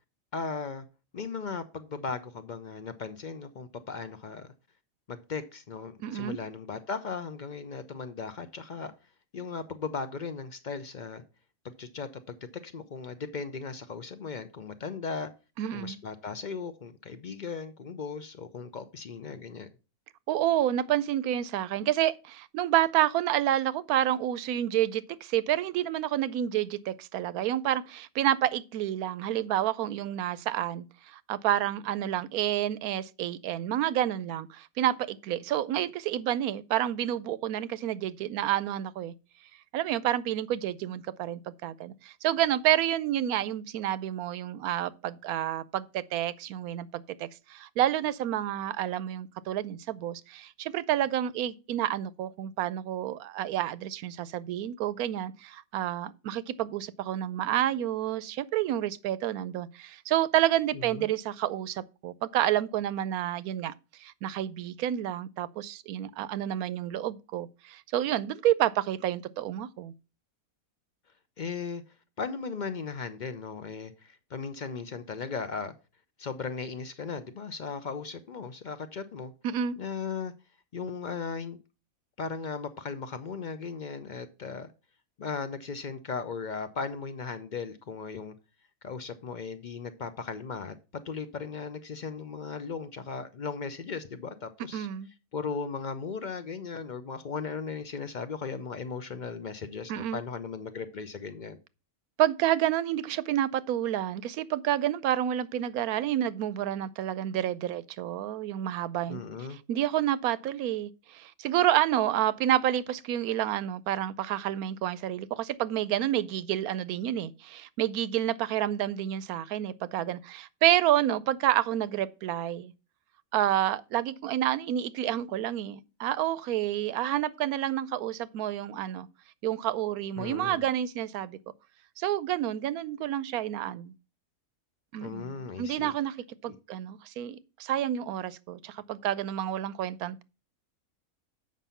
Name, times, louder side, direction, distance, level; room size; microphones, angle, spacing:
voice 1, 0.3-0.8 1.1-4.5 5.1-8.9 9.3-11.2 11.6-12.3 12.6-15.3 15.7-19.7 60.7-61.1 71.4-71.8 72.2-75.7 76.2-79.3 79.8-80.3 80.7-81.6 82.2-84.7 85.2-88.3 88.8-90.8 91.0-94.9 95.3-101.6 109.1-109.6 130.2-130.6 135.0-135.9, left 5 dB, 55° left, 0.5 m, -37 dB
voice 2, 6.0-6.4 15.6-16.0 20.3-39.1 39.7-63.7 64.0-69.9 79.4-79.8 94.7-95.1 99.9-100.2 102.2-122.7 123.3-129.1 129.4-131.4 132.0-133.9 134.9-136.2 136.4-140.2, right 12 dB, 85° right, 1.1 m, -29 dB
7.4 x 5.4 x 5.5 m
omnidirectional pair, 1.5 m